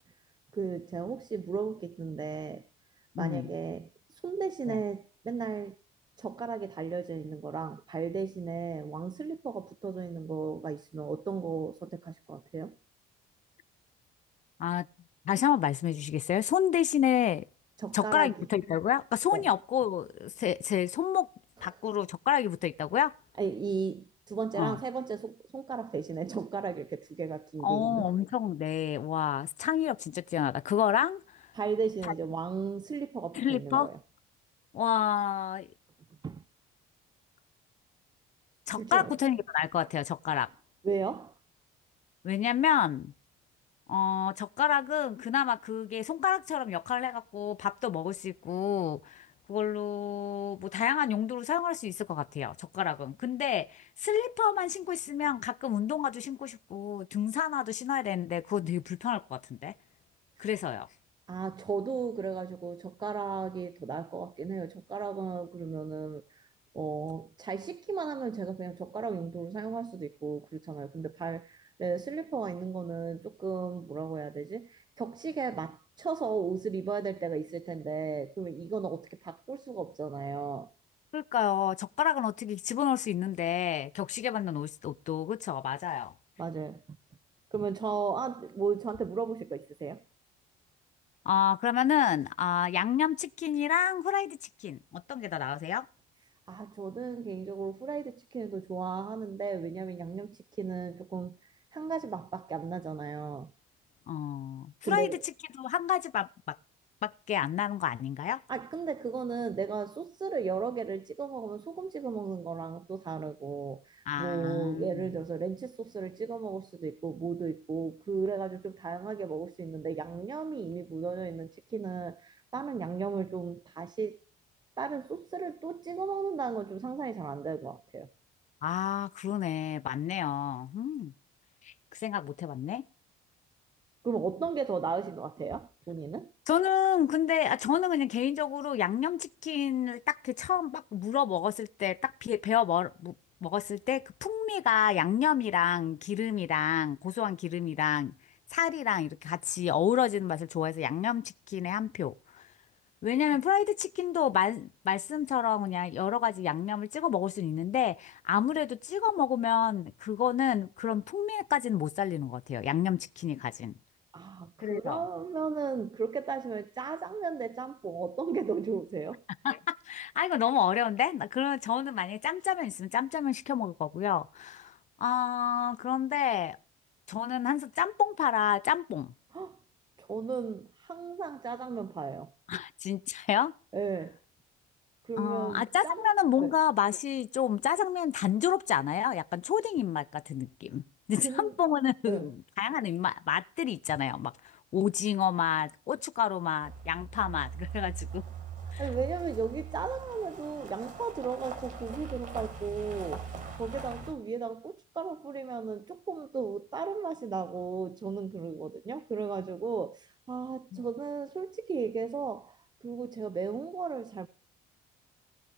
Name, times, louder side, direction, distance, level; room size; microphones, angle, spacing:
voice 1, 0.5-2.6 3.2-5.8 6.2-12.7 17.8-18.5 19.3-19.4 23.4-28.1 31.5-34.0 36.2-36.4 38.7-39.1 40.8-41.3 60.4-60.5 61.3-66.5 66.7-80.7 86.4-86.8 87.5-90.0 96.5-103.5 104.8-105.2 108.5-124.2 124.8-128.1 134.0-136.3 164.1-169.2 179.3-179.6 180.0-182.3 183.7-184.2 185.0-186.1 186.4-186.5 191.1-191.5 192.1-192.3 198.8-214.3, right 5 dB, 25° right, 0.6 m, -35 dB
voice 2, 3.1-3.5 4.7-4.8 14.6-14.9 15.3-17.4 17.9-21.3 21.6-23.1 24.6-24.8 27.6-31.2 32.0-32.1 33.4-33.9 34.7-35.7 38.7-40.5 42.2-43.1 43.9-59.7 60.4-60.9 81.1-86.1 91.3-95.9 104.1-105.1 105.5-106.6 107.0-108.4 114.1-115.0 128.6-131.1 132.0-132.8 136.5-143.1 143.4-148.1 148.5-152.1 153.0-163.7 164.6-165.0 169.4-174.7 175.0-176.6 177.1-179.1 182.5-183.5 185.2-190.8 191.1-194.3 194.7-198.2 198.7-198.8 210.7-210.8, left 10 dB, 45° left, 0.5 m, -29 dB
sound 1, 196.6-204.1, right 6 dB, 50° right, 4.5 m, -41 dB
18.0 x 9.1 x 3.5 m
cardioid pair, 110°, 17 cm